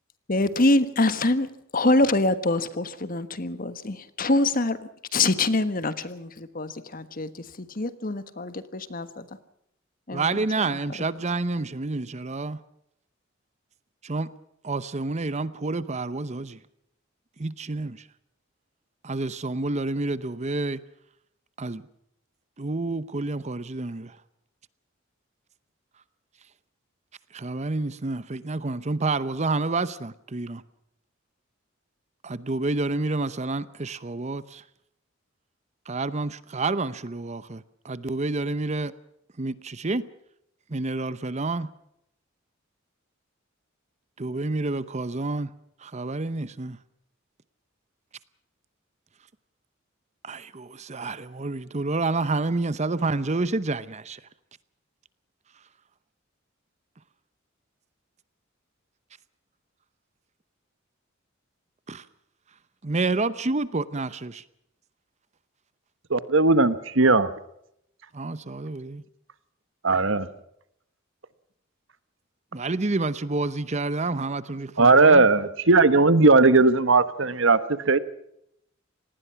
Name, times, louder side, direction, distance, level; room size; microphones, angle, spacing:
voice 1, 0.3-4.8 5.1-9.3 10.1-10.4 10.7-10.8, left 2 dB, 45° left, 1.4 m, -25 dB
voice 2, 10.1-12.6 14.0-14.3 14.6-16.6 17.4-18.0 19.0-20.8 21.6-21.9 22.6-24.2 27.3-30.6 32.2-34.6 35.9-38.9 39.4-40.1 40.7-41.7 44.2-45.5 45.8-46.8 50.2-54.2 61.9-62.0 62.8-64.4 68.1-69.0 72.5-75.3, right 3 dB, 35° right, 0.8 m, -29 dB
voice 3, 66.1-67.3 69.8-70.3 74.8-78.0, right 3 dB, 65° right, 1.3 m, -18 dB
26.5 x 19.5 x 5.9 m
head